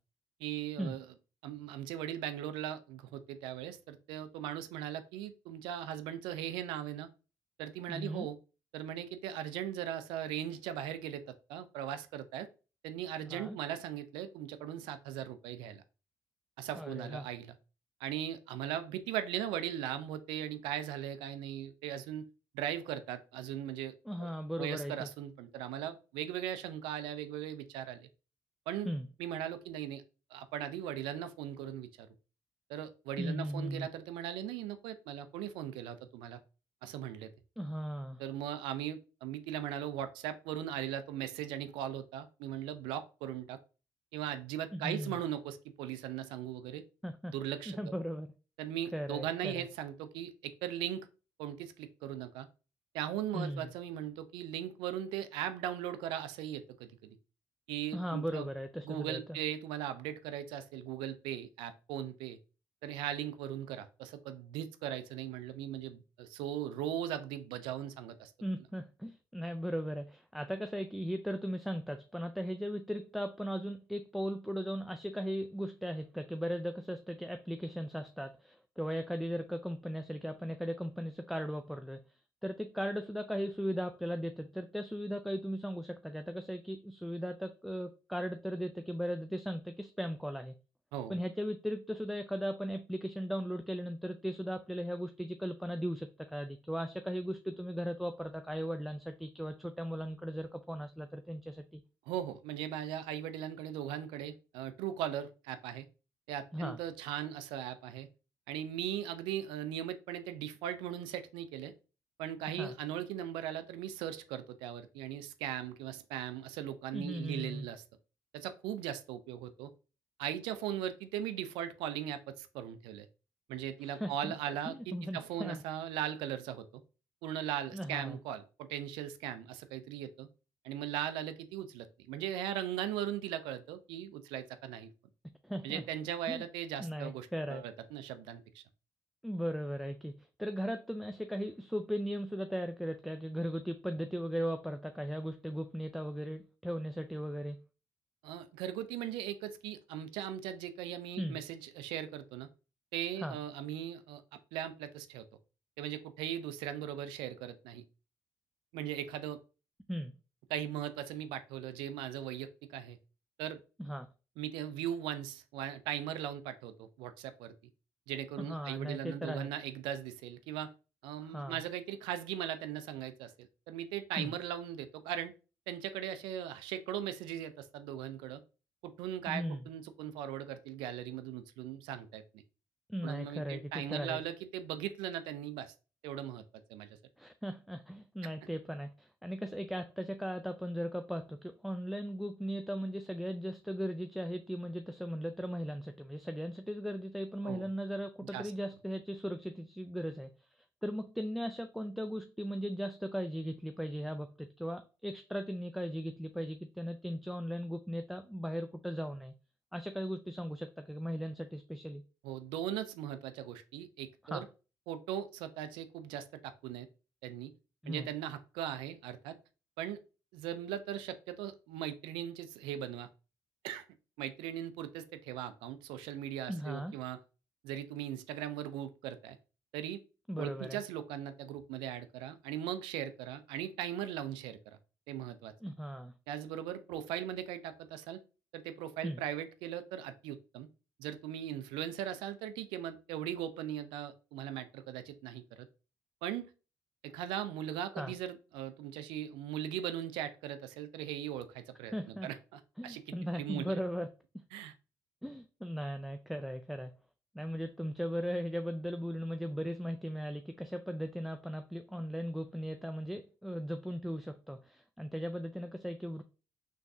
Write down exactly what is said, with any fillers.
की हं. अ, आम आमचे वडील बंगलोरला होते त्यावेळेस. तर ते तो माणूस म्हणाला, की "तुमच्या हसबँडचं हे, हे नाव आहे ना?" तर ती म्हणाली, हं. "हो." तर म्हणे, की "ते अर्जंट जरा असं रेंजच्या बाहेर गेलेत आत्ता, प्रवास करतायत. त्यांनी अर्जंट हां. मला सांगितलंय तुमच्याकडून सात हजार रुपये घ्यायला." असा फोन अरे आला वाह! आईला. आणि आम्हाला भीती वाटली ना, वडील लांब होते आणि काय झालंय, काय नाही. ते अजून ड्राईव्ह करतात. अजून म्हणजे अ, हां, बरोबर आहे वयस्कर की. असून पण. तर आम्हाला वेगवेगळ्या शंका आल्या, वेगवेगळे विचार आले. पण हं. मी म्हणालो, की "नाही, नाही, आपण आधी वडिलांना फोन करून विचारू." तर हं, वडिलांना हं, फोन हं, केला, हं. तर ते म्हणाले, "नाही, नको आहेत मला. कोणी फोन केला होता तुम्हाला?" असं म्हटले ते. हां. तर मग आम्ही मी तिला म्हणालो, "WhatsAppवरून आलेला तो मेसेज आणि कॉल होता." मी म्हटलं, "ब्लॉक करून टाक किंवा अजिबात काहीच हं. म्हणू नकोस, की पोलिसांना सांगू वगैरे. दुर्लक्ष कर." बरोबर. तर मी खरं आहे, दोघांनाही खरं आहे. हेच सांगतो, की एकतर लिंक कोणतीच क्लिक करू नका. त्याहून हं. महत्त्वाचं मी म्हणतो, की लिंकवरून ते ॲप डाउनलोड करा असंही येतं कधी-कधी, की हां, तुमचं बरोबर आहे. तसं सुद्धा Google येतं. Pay तुम्हाला अपडेट करायचं असेल, Google Pay ॲप, PhonePe तर ह्या लिंकवरून करा. तसं कधीच करायचं नाही म्हटलं मी म्हणजे सो रोज अगदी बजावून सांगत असतो हं. त्यांना. नाही बरोबर आहे. आता कसं आहे, की हे तर तुम्ही सांगताच. पण आता ह्याच्या व्यतिरिक्त आपण अजून एक पाऊल पुढे जाऊन अशी काही गोष्टी आहेत का, की बऱ्याचदा कसं असतं, की ॲप्लिकेशन्स असतात किंवा एखादी जर का कंपनी असेल, की आपण एखाद्या कंपनीचं कार्ड वापरलोय, तर ते कार्डसुद्धा काही सुविधा आपल्याला देतात. तर त्या सुविधा काही तुम्ही सांगू शकता, की आता कसं आहे, की सुविधा आता अ, कार्ड तर देतं, की बऱ्याचदा ते सांगतं, की स्पॅम कॉल आहे. पण हो. ह्याच्या व्यतिरिक्त सुद्धा एखादं आपण ॲप्लिकेशन डाउनलोड केल्यानंतर ते सुद्धा आपल्याला ह्या गोष्टीची कल्पना देऊ शकतं का आधी? किंवा अशा काही गोष्टी तुम्ही घरात वापरता का आई-वडिलांसाठी किंवा छोट्या मुलांकडे जर का फोन असला तर त्यांच्यासाठी? हो, हो. म्हणजे माझ्या आई-वडिलांकडे दोघांकडे अ, Truecaller ॲप आहे. ते हां. अत्यंत छान असं ॲप आहे आणि मी अगदी अ, नियमितपणे ते डिफॉल्ट म्हणून सेट नाही केलंय. पण काही हां. अनोळखी नंबर आला तर मी सर्च करतो त्यावरती आणि स्कॅम किंवा स्पॅम असं हं, लोकांनी हं, हं, हं. लिहिलेलं असतं. त्याचा खूप जास्त उपयोग होतो. आईच्या फोनवरती ते मी डिफॉल्ट कॉलिंग ॲपच करून ठेवलंय. म्हणजे तिला कॉल आला, की तिचा म्हणजे फोन हां. असा लाल कलरचा होतो. पूर्ण लाल स्कॅम हां. कॉल, पोटेन्शियल स्कॅम असं काहीतरी येतं. आणि मग लाल आलं की ती उचलत नाही. म्हणजे ह्या रंगांवरून तिला कळतं, की उचलायचा का नाही फोन. म्हणजे त्यांच्या वयाला ते जास्त नाही गोष्टी खरं आहे. कळतात ना शब्दांपेक्षा. बरोबर आहे की. तर घरात तुम्ही असे काही सोपे नियम सुद्धा तयार केलेत का, की घरगुती पद्धती वगैरे वापरता का ह्या गोष्टी गोपनीयता वगैरे ठेवण्यासाठी वगैरे? अ, घरगुती म्हणजे एकच, की आमच्या आमच्यात जे काही आम्ही हं. मेसेज शेअर करतो ना, ते अ, हां. आम्ही अ, आपल्या आपल्यातच ठेवतो. ते म्हणजे कुठेही दुसऱ्यांबरोबर शेअर करत नाही. म्हणजे एखादं हं. काही महत्त्वाचं मी पाठवलं, जे माझं वैयक्तिक आहे, तर हां. मी ते व्ह्यू वन्स वा टायमर लावून पाठवतो WhatsAppवरती. जेणेकरून हां. नाही ते आई-वडिलांना तर आहे. दोघांना एकदाच दिसेल किंवा अ, हां. माझं काहीतरी खाजगी मला त्यांना सांगायचं असेल, तर मी ते हं. टायमर लावून देतो. कारण त्यांच्याकडे असे शेकडो मेसेजेस येत असतात दोघांकडं. कुठून काय, हं. कुठून चुकून फॉरवर्ड करतील गॅलरीमधून उचलून सांगता येत नाही. म्हणून नाही मग मी खरं ते आहे की ते तर टायमर आहेच. लावलं, की ते बघितलं ना त्यांनी बास, तेवढं महत्त्वाचं आहे माझ्यासाठी. नाही ते पण आहे. आणि कसं आहे की आत्ताच्या काळात आपण जर का पाहतो, की ऑनलाईन गोपनीयता म्हणजे सगळ्यात जास्त गरजेची आहे ती म्हणजे तसं म्हटलं तर महिलांसाठी. म्हणजे सगळ्यांसाठीच गरजेचं आहे, पण हो, महिलांना जरा कुठेतरी जास्त. जास्त ह्याची सुरक्षिततेची गरज आहे. तर मग त्यांनी अशा कोणत्या गोष्टी म्हणजे जास्त काळजी घेतली पाहिजे ह्या बाबतीत किंवा एक्स्ट्रा त्यांनी काळजी घेतली पाहिजे, की त्यानं त्यांची ऑनलाईन गोपनीयता बाहेर कुठं जाऊ नये? अशा काही गोष्टी सांगू शकता का, की महिलांसाठी स्पेशली? हो, दोनच महत्त्वाच्या गोष्टी. एक तर हां. फोटो स्वतःचे खूप जास्त टाकू नयेत त्यांनी. म्हणजे हं. त्यांना हक्क आहे अर्थात. पण जमलं तर शक्यतो मैत्रिणींचेच हे बनवा. मैत्रिणींपुरतेच ते ठेवा अकाउंट. सोशल मीडिया असो हां. किंवा जरी तुम्ही Instagramवर ग्रुप करताय, तरी बरोबर आहे. ओळखीच्याच लोकांना त्या ग्रुपमध्ये ॲड करा आणि मग शेअर करा आणि टायमर लावून शेअर करा. ते महत्त्वाचं आहे. हां. त्याचबरोबर प्रोफाईलमध्ये काही टाकत असाल, तर ते प्रोफाईल हं. प्रायव्हेट केलं तर अतिउत्तम. जर तुम्ही इन्फ्लुएन्सर असाल, तर ठीक आहे. मग तेवढी गोपनीयता तुम्हाला मॅटर कदाचित नाही करत. पण एखादा मुलगा हां. कधी जर अ, तुमच्याशी मुलगी बनून चॅट करत असेल, तर हेही ओळखायचा प्रयत्न करा. अशी कितीतरी नाही, मुलं आहेत. बरोबर. नाही, नाही. खरं आहे, खरं आहे. नाही म्हणजे तुमच्याबरोबर ह्याच्याबद्दल बोलून म्हणजे बरीच माहिती मिळाली, की कशा पद्धतीनं आपण आपली ऑनलाईन गोपनीयता म्हणजे अ, जपून ठेवू शकतो आणि त्याच्या पद्धतीनं कसं आहे, की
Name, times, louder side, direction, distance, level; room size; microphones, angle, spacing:
voice 1, 0.4-1.0 1.4-7.1 7.6-8.4 8.7-12.5 12.8-15.8 16.6-17.5 18.0-22.2 22.5-23.9 24.2-24.3 24.6-28.1 28.7-28.9 29.2-30.0 30.3-32.1 32.7-36.4 36.8-37.3 38.2-43.6 44.1-46.8 47.3-47.8 48.6-51.1 51.4-52.5 52.9-57.2 57.7-58.5 58.9-62.4 62.8-68.3 90.9-91.1 102.1-105.9 106.3-108.1 108.5-111.7 112.2-117.8 118.3-119.7 120.2-123.1 123.5-126.7 127.2-130.3 130.6-134.9 135.6-138.6 148.2-152.5 152.9-154.2 154.5-155.2 155.8-157.8 158.7-159.4 160.5-163.0 163.4-163.6 164.4-167.5 168.1-170.7 171.0-175.3 175.7-178.4 178.8-182.2 183.0-185.7 186.0-186.4 186.7-186.9 197.4-197.6 198.2-198.5 212.2-214.5 214.9-216.9 217.2-217.5 217.9-219.4 219.8-220.0 220.3-223.1 223.6-223.9 224.2-227.2 227.6-229.4 229.7-230.0 230.4-234.8 235.1-235.5 236.3-238.2 238.5-240.7 241.0-245.7 246.2-246.5 247.0-253.7 254.5-254.7, right 11 dB, 90° right, 0.4 m, -39 dB
voice 2, 7.9-8.3 13.3-13.6 16.7-17.3 24.1-25.1 28.9-29.1 33.2-33.9 37.6-38.2 44.7-45.2 47.0-47.3 47.7-48.3 48.9-49.7 53.3-53.7 57.9-59.4 68.4-82.0 82.4-90.5 91.1-101.8 106.5-106.8 112.5-112.7 116.9-117.7 123.8-124.3 124.6-125.6 127.7-128.2 135.4-135.8 136.3-136.4 136.8-137.6 139.2-147.6 151.2-151.4 153.2-153.4 159.9-160.1 163.8-164.1 168.4-169.5 171.2-171.6 174.2-174.3 179.3-179.6 182.9-184.2 187.2-200.3 200.8-209.3 209.7-212.0 214.3-214.4 217.8-218.1 226.5-226.9 230.3-230.8 235.6-236.1 239.0-239.2 248.0-248.1 251.9-252.3 252.8-254.1 255.2-256.9 257.3-266.2, equal, ahead, 0.3 m, -38 dB
3.4 x 3.1 x 2.6 m
supercardioid pair, 65°, 8 cm